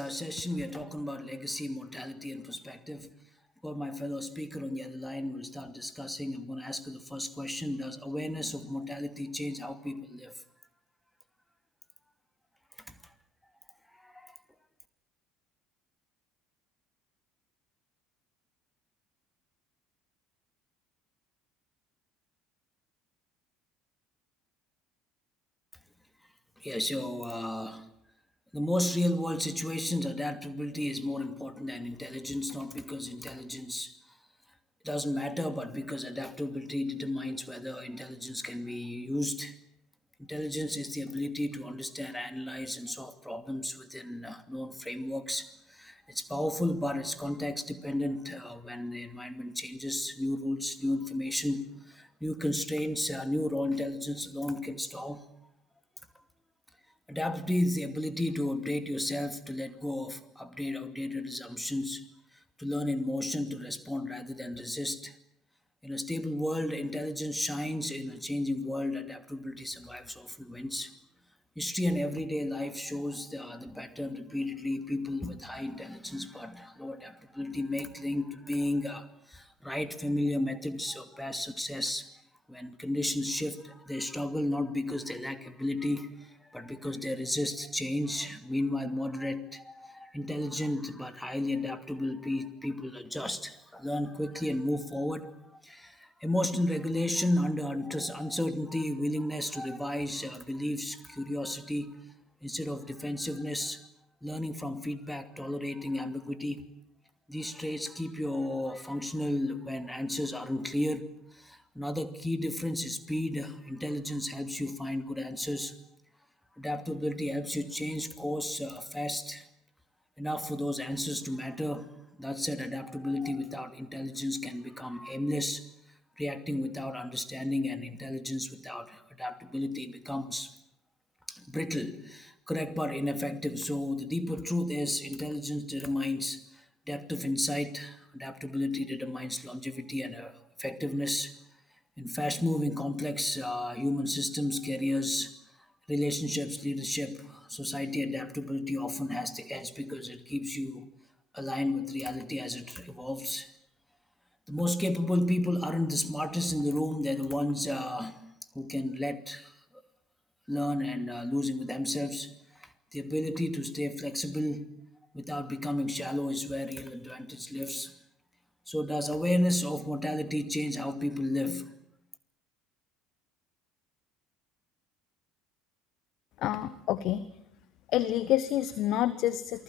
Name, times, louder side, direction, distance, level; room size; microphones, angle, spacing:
voice 1, 0.0-3.1 3.6-10.4 12.9-13.0 14.0-14.3 26.6-27.9 28.5-33.9 34.8-39.5 40.2-55.2 57.1-62.1 62.6-65.1 65.8-70.9 71.6-82.1 82.5-102.0 102.4-103.8 104.2-106.7 107.3-115.7 116.6-119.5 120.2-125.6 126.2-130.5 131.3-141.3 142.0-145.4 145.9-150.9 151.3-153.5 154.5-158.2 158.5-159.5 160.5-164.7 165.1-167.9 168.7-171.8, left 1 dB, 5° left, 2.6 m, -33 dB
voice 2, 176.4-177.2 177.9-179.6, left 13 dB, 55° left, 1.1 m, -28 dB
28.5 x 20.0 x 9.1 m
figure-of-eight pair, 60°, 0 cm